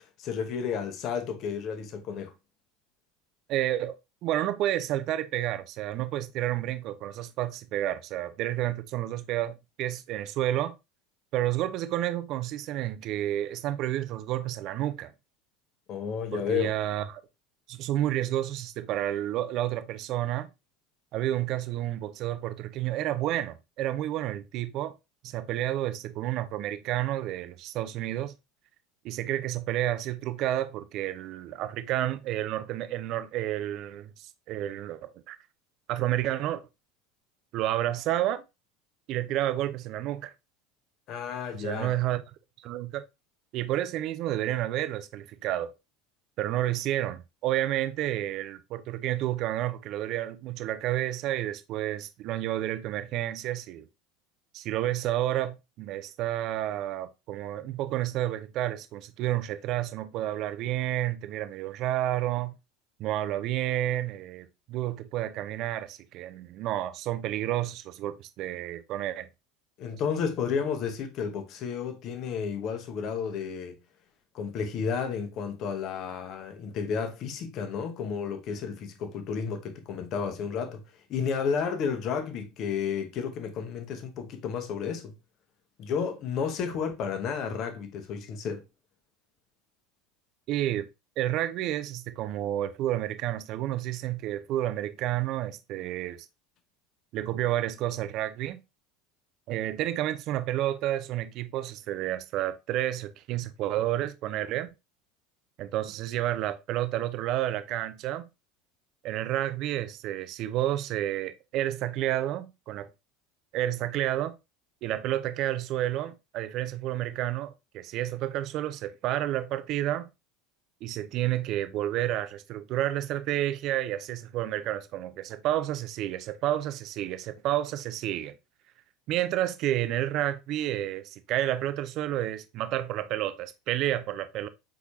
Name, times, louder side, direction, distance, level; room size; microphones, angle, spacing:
voice 1, 0.0-2.3 15.9-16.7 41.1-42.0 69.8-73.8 74.3-80.8 81.1-85.1 85.8-88.7, left 6 dB, 50° left, 1.0 m, -32 dB
voice 2, 3.5-3.9 4.2-10.7 11.3-15.1 16.3-17.2 17.7-20.5 21.1-24.9 25.2-28.3 29.0-35.4 35.9-36.6 37.5-38.4 39.1-40.3 41.5-42.2 42.6-43.0 43.5-45.7 46.4-53.8 54.5-62.5 63.0-69.3 90.5-90.9 91.2-96.3 97.1-98.6 99.5-104.7 105.6-108.3 109.0-112.9 113.5-114.3 114.8-120.1 120.8-128.3 129.1-134.5, right 13 dB, 50° right, 0.5 m, -30 dB
4.5 x 3.9 x 2.7 m
hypercardioid pair, 75°, 0 cm